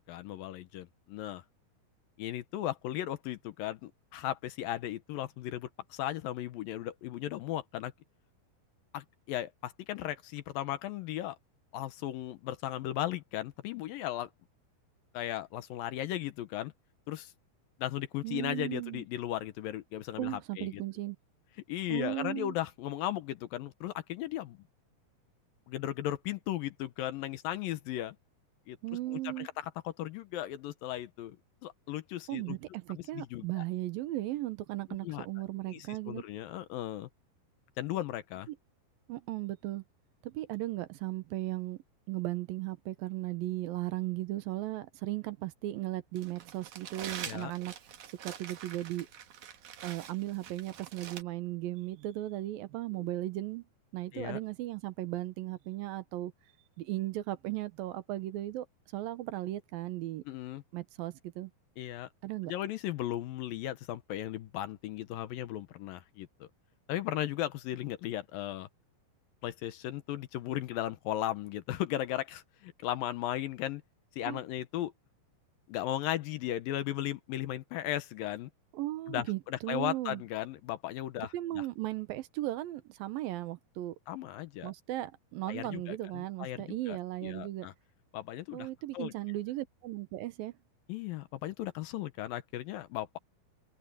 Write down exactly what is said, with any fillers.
kan Mobile Legends. Nah, ini tuh aku lihat waktu itu kan H P si Ade itu langsung direbut paksa aja sama ibunya. Udah ibunya udah muak kan. Ya pasti kan reaksi pertama kan dia langsung berusaha ngambil balik kan, tapi ibunya ya la- kayak langsung lari aja gitu kan. Terus langsung dikunciin aja dia tuh di, di luar gitu biar gak bisa ngambil Oh, H P sampai gitu. dikunciin. Iya, karena dia Oh, udah ngamuk-ngamuk gitu kan. Terus akhirnya dia gedor-gedor pintu gitu kan, nangis-nangis dia. Gitu. Terus ngucapin hmm. kata-kata kotor juga gitu setelah itu. Terus lucu Oh, sih, berarti lucu tapi efeknya sedih juga. bahaya juga ya untuk anak-anak Iya, seumur nanti mereka sih gitu. sebenarnya. Heeh. Kecanduan mereka. Tapi, uh-uh, betul. Tapi ada nggak sampai yang ngebanting H P karena dilarang gitu? Soalnya sering kan pasti ngeliat di medsos gitu yang Ya, anak-anak suka tiba-tiba di eh, ambil H P-nya pas lagi main game itu tuh tadi apa Mobile Legend. Nah itu ada iya. nggak sih yang sampai banting H P-nya atau diinjek H P-nya atau apa gitu? Itu soalnya aku pernah lihat kan di Mm-mm. medsos gitu. Iya. Ada nggak? Sejauh ini sih belum lihat sih sampai yang dibanting gitu H P-nya belum pernah gitu. Tapi pernah juga aku sendiri lihat eh PlayStation tuh diceburin ke dalam kolam gitu gara-gara ke- kelamaan main kan si Hmm. anaknya itu nggak mau ngaji dia dia lebih milih, milih main P S kan Oh udah udah gitu. kelewatan kan bapaknya udah Tapi udah emang main P S juga kan sama ya waktu sama aja maksudnya layar nonton juga gitu kan kan. layar Maksudnya juga iya layar iya juga. nah bapaknya tuh Oh udah itu bikin kesel candu juga ya main P S ya. iya bapaknya tuh udah kesel kan akhirnya bapak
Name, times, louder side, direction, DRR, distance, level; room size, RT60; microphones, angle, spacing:
voice 1, 0.1-1.4 2.2-7.9 8.9-11.4 11.7-14.3 15.1-16.7 17.1-17.3 17.8-20.8 21.7-24.6 25.7-28.2 28.7-28.8 29.1-31.4 31.6-32.6 32.9-33.6 35.0-35.3 35.6-37.1 37.8-38.5 47.2-47.5 52.9-53.1 54.1-54.4 60.3-60.6 61.8-62.1 62.5-66.5 66.9-68.7 69.4-73.8 74.1-74.9 75.7-78.5 79.1-81.7 84.1-84.7 85.5-87.7 88.1-88.7 88.9-89.1 90.9-93.2, left 13 dB, 75° left, 2.5 m, -36 dB
voice 2, 18.2-19.0 20.2-21.2 21.9-22.6 28.8-29.5 32.3-36.2 38.5-38.6 39.1-39.8 40.2-41.8 42.1-47.7 48.1-49.1 49.8-53.6 53.9-56.3 56.8-58.7 58.9-60.2 60.7-61.5 62.2-62.5 74.3-74.4 78.7-80.2 81.3-83.9 84.6-87.7 88.5-90.5, right 16 dB, 75° right, 2.6 m, -36 dB
Crumpling crinkling, 46.2-51.2, right 9 dB, 55° right, 2.8 m, -45 dB
open air
omnidirectional pair, 4.4 m